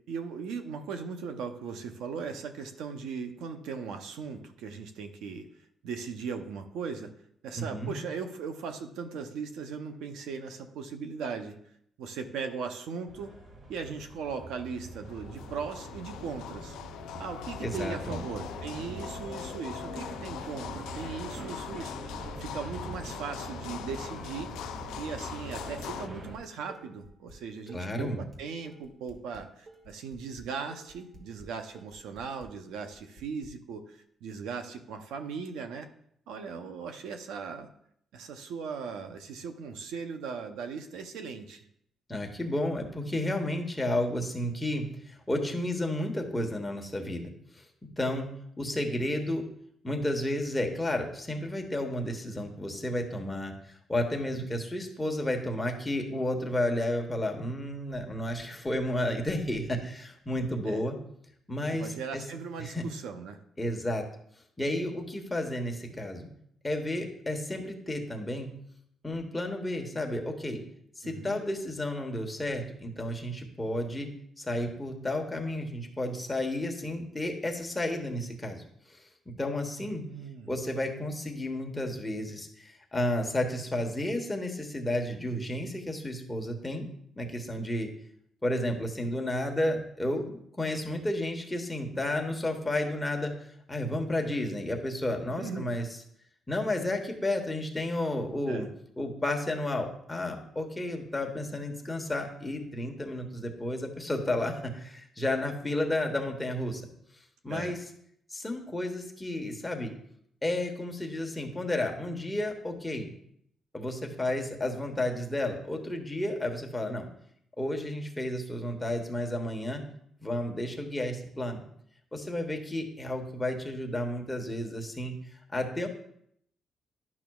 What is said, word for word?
E, eu- e uma coisa muito legal que você falou é essa questão de quando tem um assunto que a gente tem que decidir alguma coisa, essa, Uhum. poxa, eu, eu faço tantas listas e eu não pensei nessa possibilidade. Você pega o assunto e a gente coloca a lista do- de prós e de contras. Ah, o que que tem a Exato. favor? Tem isso, isso, isso. O que que tem contra? Tem isso, isso, isso. Fica muito mais fácil de decidir e assim até fica muito mais rápido. Ou seja, a gente poupa Claro. tempo, poupa assim desgaste, desgaste emocional, desgaste físico, desgaste com a família, né? Olha, eu achei essa essa sua esse seu conselho da, da lista excelente. Ah, que bom. É porque realmente é algo assim que otimiza muita coisa na nossa vida. Então, o segredo muitas vezes é, claro, sempre vai ter alguma decisão que você vai tomar, ou até mesmo que a sua esposa vai tomar, que o outro vai olhar e vai falar: hum, não não acho que foi uma ideia muito É, boa, vai mas gerar é sempre uma discussão, né? exato. E aí, o que fazer nesse caso? É ver, é sempre ter também um plano B, sabe? Ok, se tal Uhum. decisão não deu certo, então a gente pode sair por tal caminho, a gente pode sair assim, ter essa saída nesse caso. Então, assim, Hum, você vai conseguir muitas vezes ah, satisfazer essa necessidade de urgência que a sua esposa tem, na questão de, por exemplo, assim, do nada, eu conheço muita gente que assim, tá no sofá e do nada, ai, vamos para Disney. E a pessoa, nossa, mas não, mas é aqui perto, a gente tem o, o, é. o passe anual. Ah, ok, eu estava pensando em descansar. E trinta minutos depois a pessoa está lá já na fila da, da montanha russa. É. Mas são coisas que, sabe, é como se diz assim, ponderar. Um dia, ok, você faz as vontades dela. Outro dia, aí você fala, não, hoje a gente fez as suas vontades, mas amanhã, vamos, deixa eu guiar esse plano. Você vai ver que é algo que vai te ajudar muitas vezes, assim, a ter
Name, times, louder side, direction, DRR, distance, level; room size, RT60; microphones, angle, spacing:
voice 1, 0.1-5.5 5.8-7.1 7.4-11.6 12.0-13.3 13.7-16.8 17.2-24.6 25.0-35.9 36.3-37.7 38.1-41.6 54.3-54.5 60.6-60.8 61.7-63.4 71.0-71.4 79.8-80.5 95.4-95.7 98.5-98.7 107.5-107.8, right 5 dB, 90° right, 7 dB, 0.6 m, -38 dB
voice 2, 7.5-7.9 17.6-18.2 27.7-28.2 42.1-48.3 48.6-49.4 49.8-61.0 61.5-62.2 62.6-62.9 63.6-64.0 64.6-66.3 66.6-68.5 69.0-70.6 71.0-74.1 74.4-80.0 80.5-86.8 87.2-87.9 88.4-95.9 96.5-98.7 99.0-106.8 107.4-107.8 108.3-109.9 110.4-113.1 113.7-117.1 117.6-119.8 120.2-121.6 122.1-125.2 125.5-125.9, left 1 dB, 15° left, 2 dB, 1.2 m, -32 dB
sound 1, 13.1-26.4, right 1 dB, 60° right, 1.9 m, -43 dB
sound 2, 15.0-26.1, left 10 dB, 90° left, 0.3 m, -42 dB
Dishes pots and pans, 26.3-27.4 27.7-33.5, right 1 dB, 40° right, 1.7 m, -53 dB
10.5 x 5.9 x 2.3 m, 0.70 s
cardioid pair, 90°, 0 cm